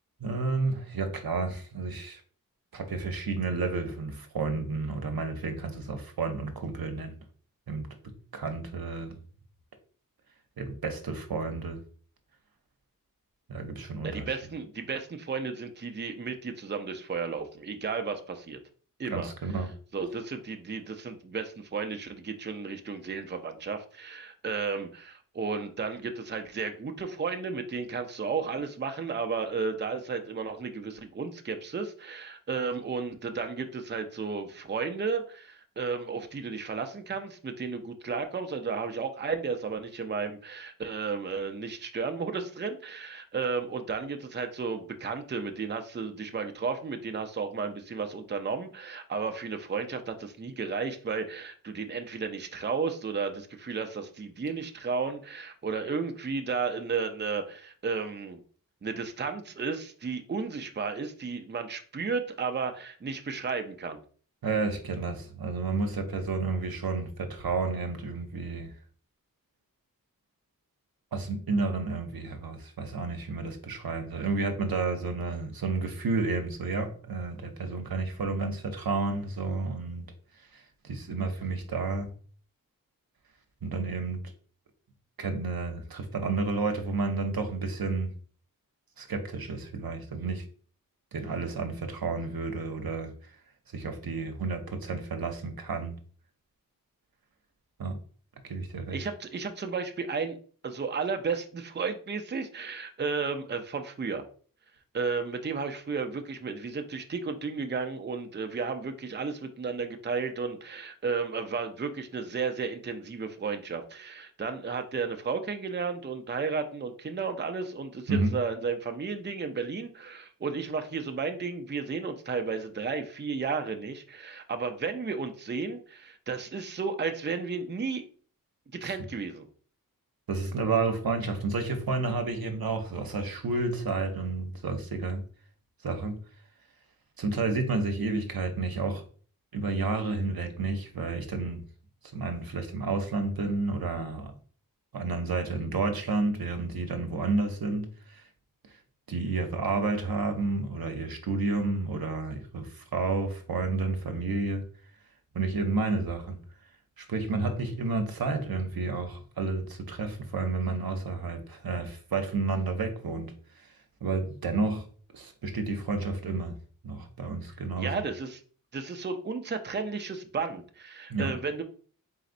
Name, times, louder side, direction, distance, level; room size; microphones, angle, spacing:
voice 1, 0.2-2.2 2.7-7.1 7.7-9.1 10.6-11.8 13.5-14.4 19.1-19.7 64.4-68.7 71.1-80.1 80.5-82.1 83.6-84.2 85.2-88.1 89.0-90.4 91.1-93.1 93.7-95.9 97.8-98.0 98.5-99.0 118.1-118.3 128.8-129.0 130.3-135.2 135.8-136.2 137.2-139.0 139.5-141.6 142.1-144.3 144.9-148.2 149.1-154.6 155.3-156.4 157.0-163.3 164.0-164.8 165.1-166.5 166.8-168.0 171.1-171.3, right 3 dB, 85° right, 0.7 m, -31 dB
voice 2, 14.0-18.6 19.0-19.3 19.9-58.4 58.8-64.0 98.9-100.4 100.6-104.2 104.9-128.0 128.7-129.4 167.8-168.4 168.7-171.6, right 5 dB, 30° right, 0.5 m, -33 dB
4.1 x 3.9 x 2.5 m
wide cardioid pair, 55°, 35 cm